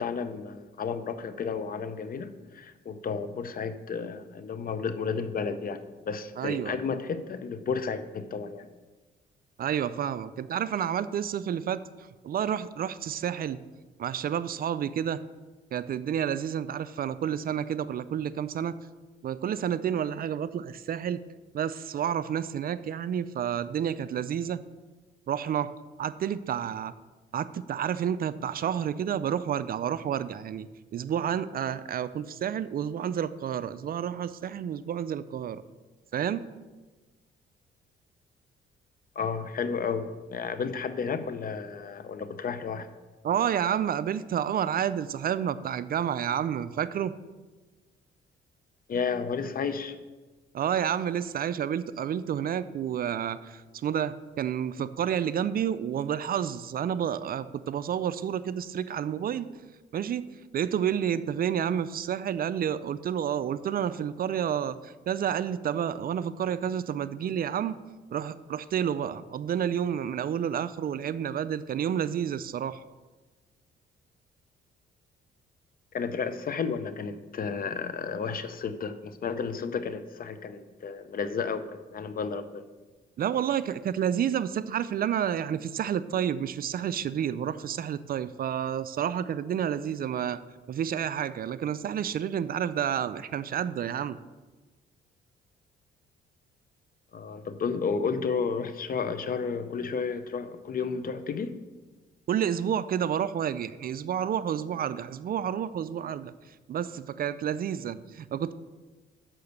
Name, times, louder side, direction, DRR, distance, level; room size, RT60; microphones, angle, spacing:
voice 1, 0.0-8.7 39.2-42.9 48.9-50.0 75.9-82.7 97.1-101.6, left 5 dB, 45° left, 11 dB, 0.7 m, -32 dB
voice 2, 6.4-6.8 9.6-11.8 12.2-13.6 14.0-15.2 15.7-18.8 19.2-21.2 21.5-24.6 25.3-25.7 26.0-26.9 27.3-35.6 36.1-36.5 43.2-47.1 50.5-59.5 59.9-67.7 68.1-72.8 83.2-90.4 90.7-94.2 102.3-106.3 106.7-108.5, right 9 dB, 50° right, 14 dB, 0.4 m, -30 dB
6.9 x 5.7 x 6.6 m, 1.3 s
cardioid pair, 90°, 20 cm